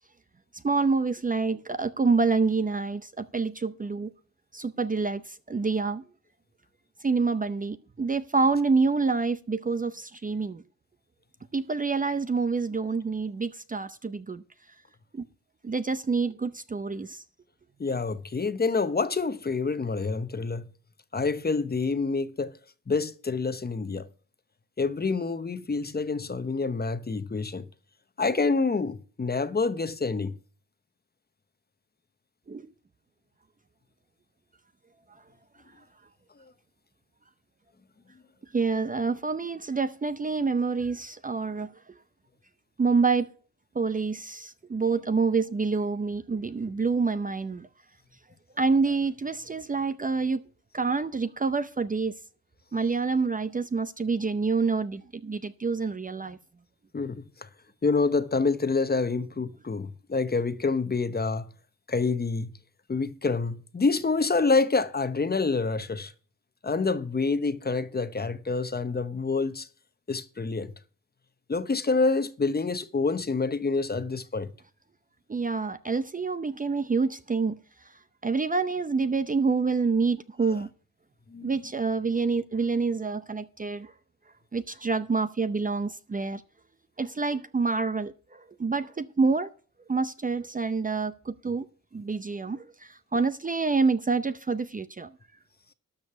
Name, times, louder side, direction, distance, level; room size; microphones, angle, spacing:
voice 1, 0.6-4.1 4.5-6.0 7.0-10.6 11.5-14.4 15.1-15.3 15.6-17.2 32.5-32.7 38.5-41.7 42.8-43.3 43.7-47.7 48.6-50.4 50.7-52.1 52.7-56.4 75.3-77.6 78.2-80.7 81.4-83.9 84.5-86.4 87.0-89.5 89.9-91.7 91.9-95.1, right 4 dB, 25° right, 0.6 m, -27 dB
voice 2, 17.8-20.7 21.1-22.5 22.9-24.1 24.8-27.7 28.2-30.4 36.4-36.5 56.9-57.5 57.8-61.5 61.9-62.6 62.9-66.1 66.6-69.7 70.1-70.7 71.5-74.5 81.3-81.5, left 4 dB, 30° left, 1.0 m, -27 dB
12.5 x 5.3 x 6.9 m
cardioid pair, 75°, 32 cm